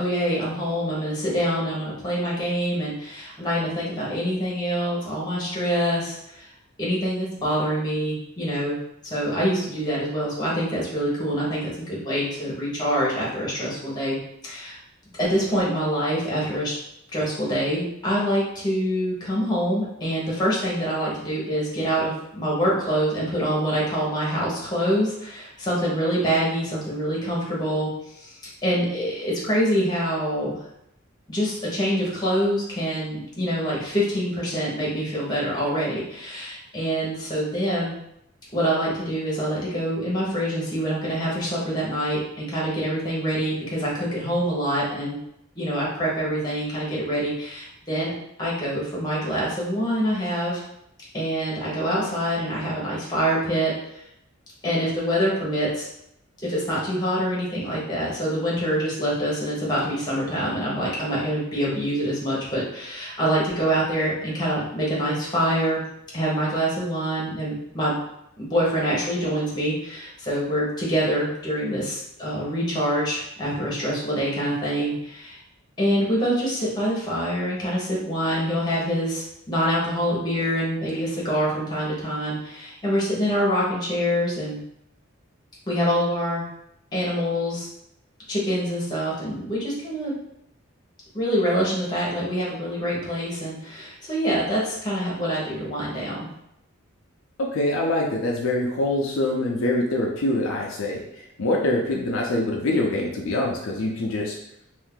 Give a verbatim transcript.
oh yay, I'm home, I'm gonna sit down, and I'm gonna play my game, and I'm not gonna think about anything else, all my stress, anything that's bothering me, you know. So I used to do that as well. So I think that's really cool, and I think that's a good way to recharge after a stressful day. At this point in my life, after a stressful day, I like to come home, and the first thing that I like to do is get out of my work clothes and put on what I call my house clothes, something really baggy, something really comfortable. And it's crazy how just a change of clothes can, you know, like fifteen percent make me feel better already. And so then what I like to do is I like to go in my fridge and see what I'm going to have for supper that night and kind of get everything ready, because I cook at home a lot, and, you know, I prep everything, kind of get it ready. Then I go for my glass of wine I have, and I go outside and I have a nice fire pit. And if the weather permits, if it's not too hot or anything like that, so the winter just left us and it's about to be summertime, and I'm like, I'm not going to be able to use it as much, but I like to go out there and kind of make a nice fire, have my glass of wine, and my boyfriend actually joins me, so we're together during this uh, recharge after a stressful day kind of thing. And we both just sit by the fire and kind of sip wine. He'll have his non-alcoholic beer and maybe a cigar from time to time, and we're sitting in our rocking chairs, and we have all of our animals, chickens and stuff, and we just kind of really relish in the fact that we have a really great place. And so yeah, that's kind of what I do to wind down. Okay, I like that. That's very wholesome and very therapeutic, I say. More therapeutic than I say with a video game, to be honest, because you can just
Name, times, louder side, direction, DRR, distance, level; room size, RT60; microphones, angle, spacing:
voice 1, 0.0-6.5 6.8-8.8 9.0-14.2 14.4-14.8 15.2-16.8 17.1-27.9 28.2-28.3 28.6-30.6 31.3-37.9 38.5-45.2 45.6-48.1 48.4-50.6 51.1-54.0 54.6-55.9 56.4-65.8 66.1-68.0 68.4-75.4 75.8-84.6 85.7-86.4 86.9-87.7 88.3-90.2 91.1-96.3, equal, 20° left, -6 dB, 1.1 m, -25 dB
voice 2, 97.4-101.0 101.4-104.4, left 1 dB, 75° left, -1 dB, 0.5 m, -24 dB
2.7 x 2.6 x 3.7 m, 0.78 s
head